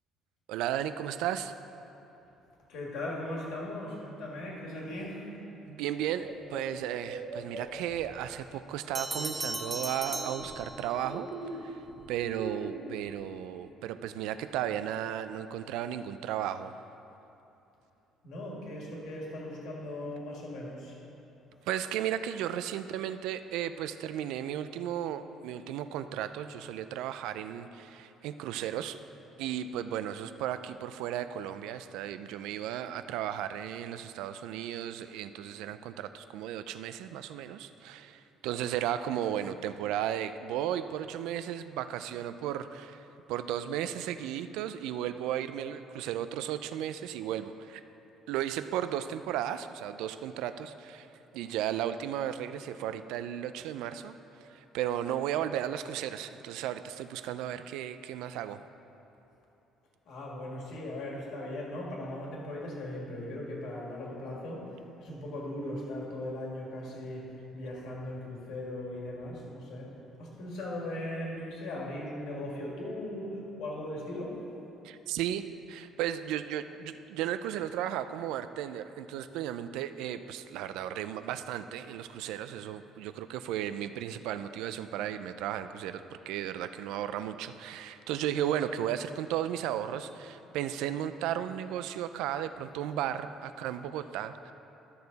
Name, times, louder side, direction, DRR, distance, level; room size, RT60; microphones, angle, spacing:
voice 1, 0.5-1.5 5.7-11.8 12.1-16.7 21.7-29.0 29.4-47.8 48.3-51.1 51.3-54.2 54.4-58.6 74.8-94.5, right 10 dB, 90° right, 11 dB, 0.4 m, -35 dB
voice 2, 2.7-5.3 18.2-21.0 60.1-69.9 70.2-74.4, left 1 dB, 55° left, -3 dB, 2.0 m, -38 dB
sound 1, 6.2-8.4 8.9-9.5 10.0-13.1, right 3 dB, 50° right, 1.0 m, -41 dB
Bell, 8.9-11.2, right 2 dB, 10° right, 0.3 m, -37 dB
12.5 x 6.7 x 4.0 m, 2.9 s
cardioid pair, 175°, 0 cm